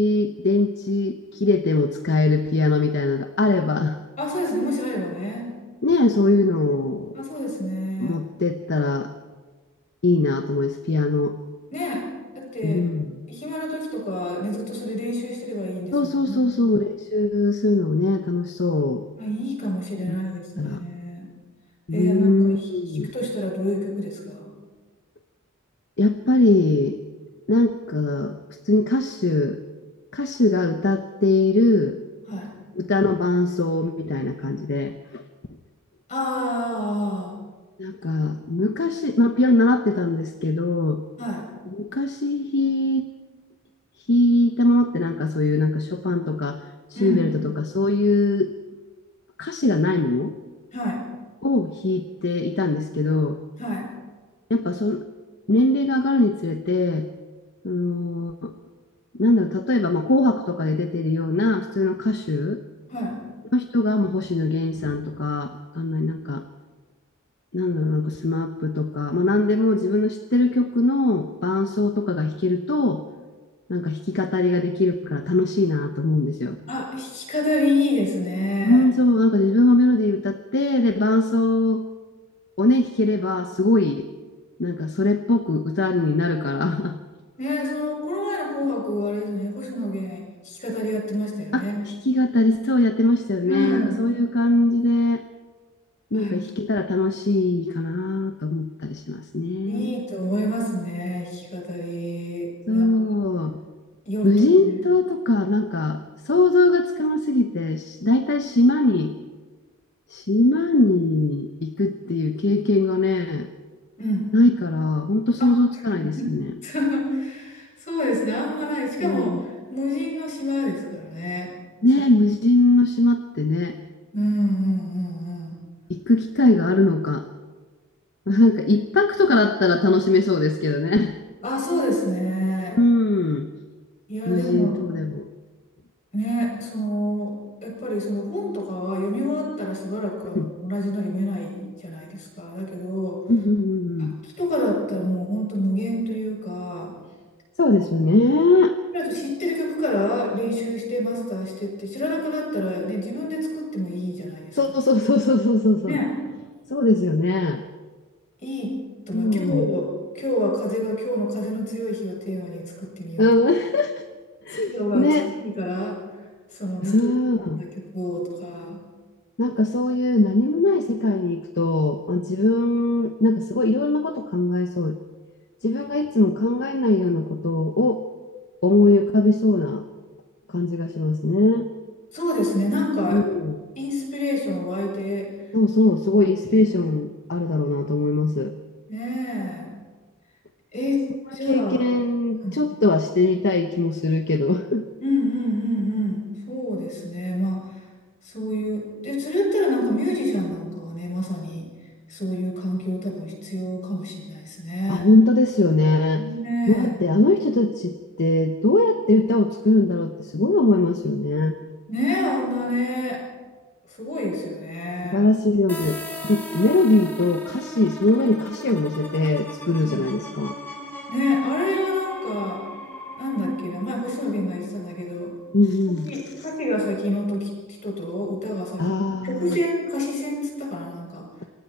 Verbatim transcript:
電池切れても使えるピアノみたいなのがあれば。あ、そうですね、もしあればね。ねえ、そういうのをあ、そうですね。持ってったらいいなと思います、ピアノ。ね、だっうて、ん。暇な時とかね、ずっとそれ練習してればいいんですもんそうそうそうね。そう、練習するのね、楽しそあ、いいかもしれう。やっないですたら。ね。うえ、なんか、ーひ弾くん。としたらどういう曲ですか？やっぱり、なんか、普通に歌手歌手が歌っているはい。歌の伴奏みたいな感じで。ああああああ。なんか、昔、ま、ピアノ習ってたんですけど、はい。昔ひ弾いたものってなんかそういうなんかショパンとかシューベルトとうん。かそういう歌詞がないものはい。を弾いていたんですけど、はい。やっぱその年齢が上がるにつれて、あの、なんだろう、例えば、ま、紅白とかで出てるような普通の歌手はい。の人が、ま、星野源さんとか、わかんない、なんか、なんだろう、なんかスマップとか、ま、なんでも自分の知ってる曲の伴奏とかが弾けると、なんか弾き語りができるから楽しいなと思うんですよ。あ、弾き語りいいですうん、そう、ね。なんか自分がメロディー歌って、で、伴奏をね、弾ければすごい、なんかそれっぽく歌になるから。ね、その、この前の紅白あれですね、星野源弾き語りやってましたよあ、弾ね。き語り、そう、やってましたようね。なんかそういん。う感じで、なんか弾はい。けたら楽しいかなと思ったりしますね。いいと思いますね、弾き語り。そなんう。無夜と人島とかなんか想像がつかなすぎて、し大体島に島に行くっていう経験がね、うん。ないから、ほんと想像あ、つかないですよね。そうですね、あんまない。しかも、うん。無人の島ですからね。そね、無人の島ってね。うんうんうんうん。行く機会があるのか。ま、なんかいっぱくとかだったら楽しめそうですけどね。あ、そうですうね。ん。いや、で無人島でも。も。ね、その、やっぱりその本とかは読み終わったらしばらくあうん。の同じの読めないじゃないですか。だけど、うんうんうんうん。楽器とかだったらもうほんと無限というか、そうですよね。とりあえず知ってる曲から練習してマスターしてって、知らなくなったらね、自分で作ってもいいじゃないですか。そうそうそうそうそうそうそう。ね。そうですよね。いいとう思う。今日ん。今日は風が今日の風の強い日をテーマに作ってみよう。うん。今日は暑いね。から、その好うきなーん。曲をとか。なんかそういう何もない世界に行くと、ま、自分、なんかすごいいろんなこと考えそう。自分がいつも考えないようなことを思い浮かびそうな感じがしますね。そうですね、なんうかん。インスピレーション湧いてそうそう、すごいインスピレーションあるだろうなと思います。ねえ。そんえ、じゃな経あ験、ちょうん。っとはしてみたい気もするけど。うんうんうんうん。そうですね、ま、そういう、で、それやったらなんかミュージシャンなんかはね、まさにそういう環境多分必要かもしんないすあ、ほんね。とですよね。もうだってね。あの人たちってどうやって歌を作るんだろうってすごい思いますよね。ね、あんなね、すごいですよ素晴らね。しい、なんで、だってメロディーと歌詞、その上に歌詞を乗せて作るじゃないですか。ね、あれはなんか、なんだっけな、前星野源が言ってたんだけど、うんうん。歌詞歌詞が先の時人と歌が先、曲ああ。線、歌詞線っつったかな、なんか。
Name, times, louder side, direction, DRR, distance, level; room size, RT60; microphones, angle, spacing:
voice 1, 0.0-4.0 5.8-7.1 8.0-9.1 10.0-11.4 12.6-13.3 15.9-19.0 20.0-20.1 20.6-20.8 21.9-23.1 26.0-27.0 27.5-28.4 28.6-29.6 30.1-32.0 32.8-35.2 37.8-41.0 41.7-43.1 44.1-46.6 46.9-48.5 49.4-50.3 51.4-53.4 54.5-55.0 55.5-57.1 57.6-58.5 59.1-62.6 63.5-66.4 67.5-73.0 73.7-76.6 78.6-81.9 82.6-84.1 84.6-87.0 91.5-95.2 96.1-99.9 102.7-103.6 104.2-109.1 110.1-113.5 114.3-116.5 119.0-119.4 121.8-123.8 125.9-127.2 128.3-131.1 132.8-133.5 134.3-135.3 140.3-140.5 143.3-144.2 147.6-148.8 154.5-156.0 156.7-157.6 159.1-159.7 163.2-163.9 164.4-165.3 166.8-167.6 169.4-175.0 175.6-178.0 178.6-179.8 180.5-181.7 183.1-183.6 185.5-188.5 191.5-194.8 204.9-206.2 206.7-211.6 215.1-220.6 225.5-226.1 228.8-229.6, left 2 dB, 55° left, 7 dB, 0.9 m, -21 dB
voice 2, 4.2-5.5 7.1-8.2 11.7-12.0 12.4-12.8 13.3-16.5 19.2-21.3 21.9-22.5 23.1-24.5 32.3-32.5 36.1-37.4 41.2-41.4 46.9-47.3 50.7-51.0 53.6-53.9 62.9-63.2 76.7-78.8 87.4-91.9 93.5-94.0 96.1-96.5 99.7-102.9 104.1-104.8 114.0-114.3 115.4-115.5 116.0-116.4 116.6-121.5 124.1-125.6 131.4-132.8 134.1-134.8 136.1-137.4 137.6-143.2 144.1-146.9 148.9-154.6 155.9-156.1 158.4-158.8 159.1-163.3 164.7-165.1 165.4-166.0 166.5-167.1 167.6-167.7 167.9-168.8 182.1-183.2 183.8-185.3 186.1-186.7 188.9-189.7 190.7-191.0 191.3-191.9 192.4-192.6 195.0-197.6 198.2-201.7 202.1-205.1 206.2-207.0 211.9-213.2 214.0-215.3 219.8-220.0 221.1-222.6 223.2-225.3 226.1-227.5 227.8-231.3, left 1 dB, 35° left, 0 dB, 7.4 m, -27 dB
sound 1, 215.7-225.3, left 1 dB, 10° left, 3.4 m, -37 dB
27.5 x 23.5 x 4.5 m, 1.4 s
head